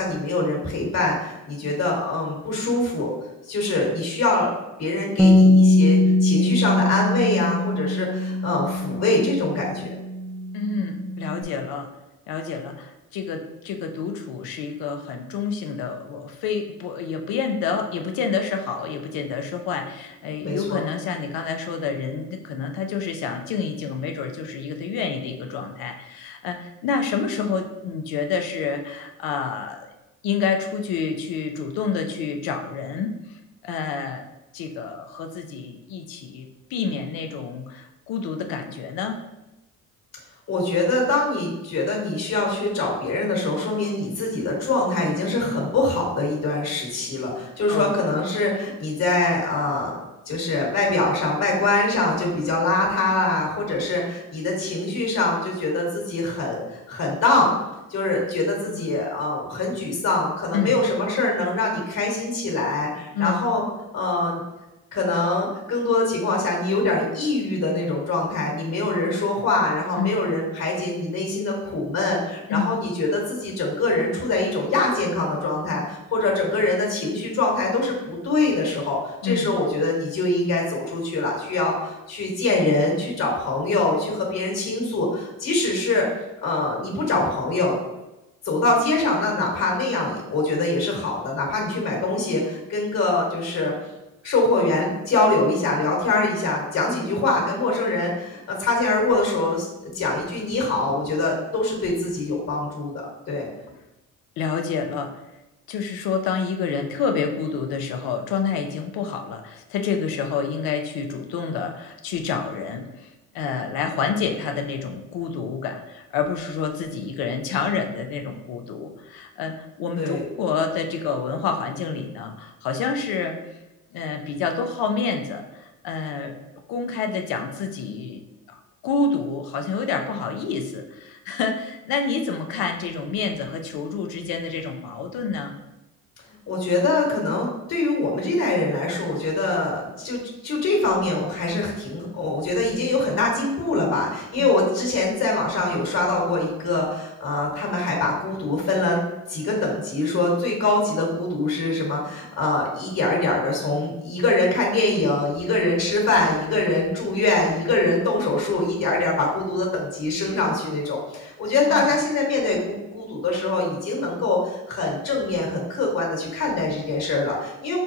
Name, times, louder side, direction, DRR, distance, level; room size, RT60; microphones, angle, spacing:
voice 1, 0.0-3.1 3.4-4.5 4.8-9.9 20.4-20.8 40.5-49.9 50.3-57.5 57.9-63.6 63.9-64.4 64.9-86.1 86.4-87.7 88.4-93.7 94.2-103.5 120.0-120.2 136.5-149.0 149.3-167.8, left 2 dB, 45° left, -1 dB, 1.5 m, -23 dB
Bass guitar, 5.2-11.4, left 2 dB, ahead, 0.3 m, -20 dB
voice 2, 10.5-11.9 12.3-29.9 30.2-34.2 34.5-39.2 47.7-47.9 58.7-58.8 60.5-60.8 63.1-63.5 70.0-70.2 72.5-72.8 79.2-79.5 104.4-105.2 105.7-123.4 123.9-126.3 126.7-128.2 128.5-135.5 144.4-144.6 161.7-161.9, left 6 dB, 70° left, 5 dB, 0.6 m, -28 dB
5.3 x 2.2 x 2.8 m, 0.98 s
supercardioid pair, 65°, 38 cm